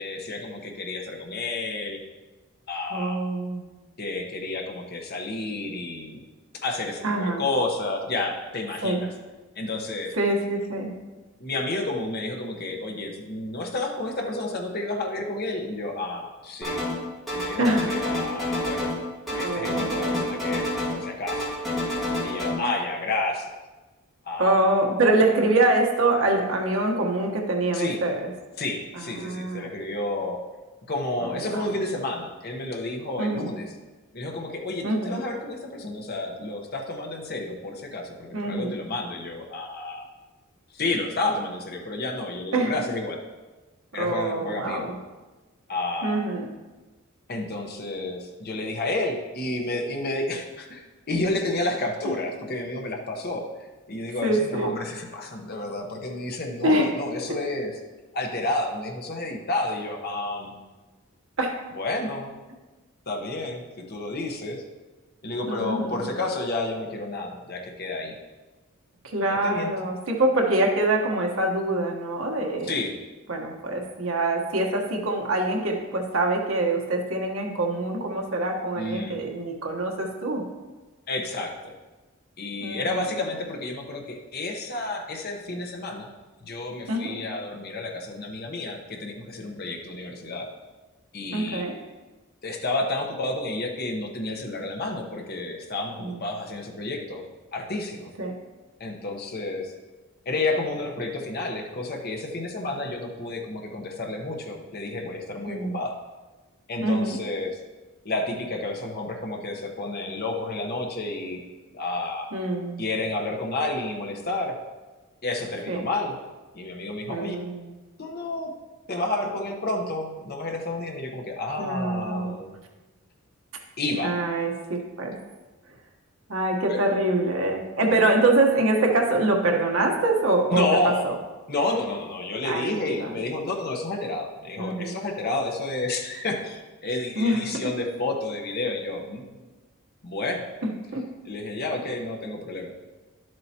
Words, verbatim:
decía como que quería estar con él, ah, Oh. que quería como que salir y hacer ese tipo de Ajá. cosas, ya te imaginas. Sí. Entonces, Sí, sí, sí. mi amigo como me dijo como que, oye, ¿no estabas con esta persona? O sea, ¿no te ibas a ver con él? Y yo, ah, sí. Eh, bueno, me dijo, ah, ah, bueno, que te dije que no, no sé qué, por si acaso. Y yo, ah, ya, gracias. Ah, Oh, pero le escribía esto al amigo en común que tenían sí, ustedes. sí, sí, sí, sí, se le Ah, escribió como, eso fue un fin de ok. semana, él me lo dijo el Ujú, lunes. Me dijo como que, oye, ¿tú te vas a ver ujú, con esta persona? O sea, ¿lo estás tomando en serio, por si acaso? Porque por algo te lo ujú. mando. Y yo, ah, sí, lo estaba tomando en serio, pero ya no. Y yo le dije, gracias igual. Eres buen, Oh, buen amigo. wow. Ah, Ujú. entonces, yo le dije a él y, me, y, me, y yo le tenía las capturas, porque mi amigo me las pasó. Y yo digo, a Sí, veces los hombres sí sí. se pasan, de verdad, porque me dicen, no, no, eso es alterado, me dijo, eso es editado. Y yo, ah, bueno, está bien, si tú lo dices. Y le digo, pero por ese Ujú. caso ya yo no quiero nada, ya que queda ahí. No te miento. Claro, sí, pues porque ya queda como esa duda, ¿no? De, Sí, bueno, pues ya si es así con alguien que pues sabe que ustedes tienen en común, ¿cómo será con alguien que mm, ni conoces tú? exacto. Y era Ujú, básicamente porque yo me acuerdo que esa, ese fin de semana yo me ujú, fui a dormir a la casa de una amiga mía que teníamos que hacer un proyecto de universidad. Y okey. estaba tan ocupado con ella que no tenía el celular a la mano porque estábamos ocupados haciendo ese proyecto artísimo. Sí. Entonces, era ya como uno de los proyectos finales, cosa que ese fin de semana yo no pude como que contestarle mucho. Le dije, voy a estar muy Mm, ocupado. ujú. Entonces, la típica que a veces los hombres como que se ponen locos en la noche y ah, Mm, quieren hablar con alguien y molestar. Y eso terminó sí. mal. Y mi amigo me dijo, oye, Mm, tú no te vas a ver con él pronto, no vas a ir a Estados Unidos. Y yo como que, ah, claro. iba. Ay, sí, pues. Ay, qué terrible. Eh, pero entonces, en este caso, ¿lo perdonaste o o qué No, pasó? no, no, no, no, no, yo le Ay, dije y me Dios. dijo, no, no, no, eso es alterado. Me dijo, eso es Ujú. alterado, eso es edi- edición de foto, de video. Y yo, "Mm, bueno, y le dije, ya, ok, no tengo problema.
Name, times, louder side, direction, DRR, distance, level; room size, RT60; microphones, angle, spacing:
voice 1, 0.0-2.0 2.7-3.2 4.0-6.2 6.5-9.1 9.5-10.1 11.4-16.9 17.3-18.9 19.4-21.5 22.2-23.5 24.2-24.6 27.7-28.0 28.6-30.4 30.9-33.7 34.1-40.1 40.7-43.2 43.9-44.9 45.7-46.2 47.3-53.5 53.9-57.7 58.1-60.6 61.8-62.4 63.1-64.6 65.2-68.2 69.2-69.7 72.6-73.0 78.8-79.2 81.1-81.7 82.4-86.1 86.4-90.5 91.1-91.7 92.4-97.2 97.5-98.1 98.8-99.7 100.2-106.0 106.7-107.6 108.0-111.4 111.7-112.3 112.8-114.6 115.2-116.1 116.5-117.4 118.0-118.5 118.9-122.6 123.8-124.1 126.7-126.8 130.5-131.1 131.5-139.5 140.0-140.4 141.3-142.7, left 2 dB, 45° left, 1 dB, 1.1 m, -30 dB
voice 2, 2.9-3.7 7.0-7.5 8.8-9.1 10.1-10.9 17.6-17.9 19.3-20.2 22.2-22.4 24.4-28.3 28.9-29.7 31.2-31.7 33.2-33.5 34.8-35.2 38.3-38.8 42.5-42.7 43.9-44.9 46.0-46.5 52.0-52.2 54.2-54.7 56.6-56.9 57.3-57.4 61.4-61.6 65.5-66.0 69.0-72.7 73.3-80.4 82.6-83.1 86.9-87.2 91.3-91.8 96.0-96.3 98.2-98.3 105.5-105.8 106.8-107.2 112.3-112.9 115.7-115.8 117.1-117.7 121.6-122.3 123.5-123.6 124.0-125.2 126.3-131.1 132.4-133.2 134.6-134.9 137.2-137.6 140.6-141.1, right 2 dB, 70° right, 1 dB, 1.3 m, -25 dB
sound 1, 16.6-17.0 17.3-19.0 19.3-21.0 21.3-22.5, left 1 dB, ahead, 2.8 m, -28 dB
12.0 x 7.7 x 2.9 m, 1.2 s
head